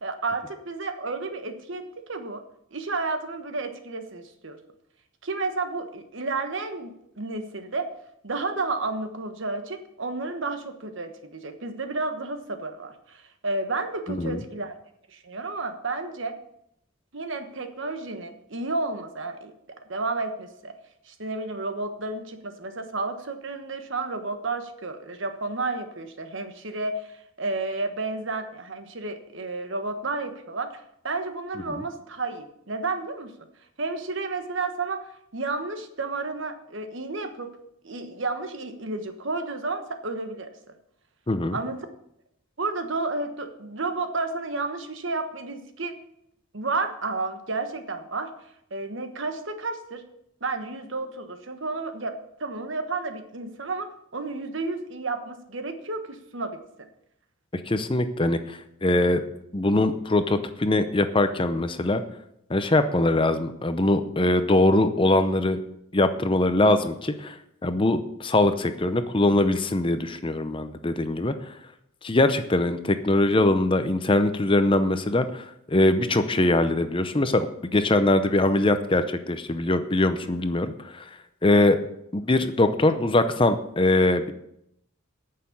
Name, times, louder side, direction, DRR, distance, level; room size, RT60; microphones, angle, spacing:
voice 1, 0.0-2.4 2.7-4.6 5.2-7.9 8.2-14.7 15.1-16.4 17.1-19.5 19.9-20.7 21.1-33.3 33.8-37.5 37.8-40.5 41.5-41.8 42.6-46.0 46.5-48.3 48.7-50.0 50.4-56.6, right 3 dB, 60° right, 8 dB, 1.2 m, -31 dB
voice 2, 14.1-14.4 41.3-41.6 57.7-59.2 59.5-62.0 62.5-65.6 65.9-67.4 67.6-71.5 72.0-77.5 77.7-81.1 81.4-81.8 82.1-84.3, left 2 dB, 25° left, 10 dB, 0.6 m, -22 dB
9.5 x 6.7 x 8.5 m, 0.76 s
head